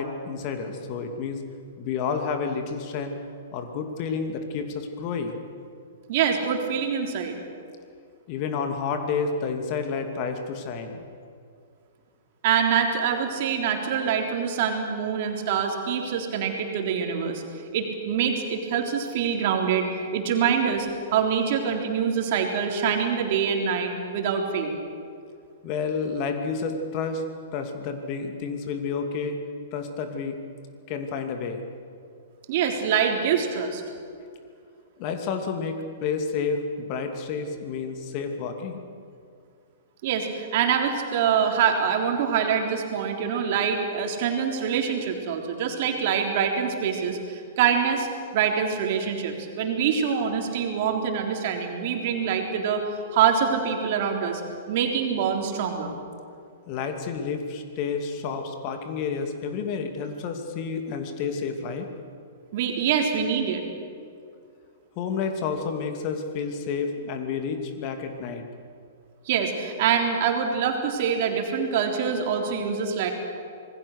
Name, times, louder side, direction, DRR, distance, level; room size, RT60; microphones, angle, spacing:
voice 1, 0.0-1.4 1.8-3.2 3.5-5.4 8.3-11.0 25.6-27.3 27.5-29.4 29.7-30.4 30.9-31.6 35.0-38.8 56.7-61.9 65.0-68.4, left 5 dB, 40° left, 6 dB, 2.6 m, -30 dB
voice 2, 6.1-7.4 12.4-17.4 17.7-24.8 32.5-33.8 40.0-48.1 48.3-52.8 53.1-54.4 54.7-55.9 62.5-63.7 69.3-73.1, right 7 dB, 50° right, 3 dB, 3.7 m, -25 dB
27.0 x 20.5 x 6.7 m, 2.3 s
figure-of-eight pair, 110°, 0 cm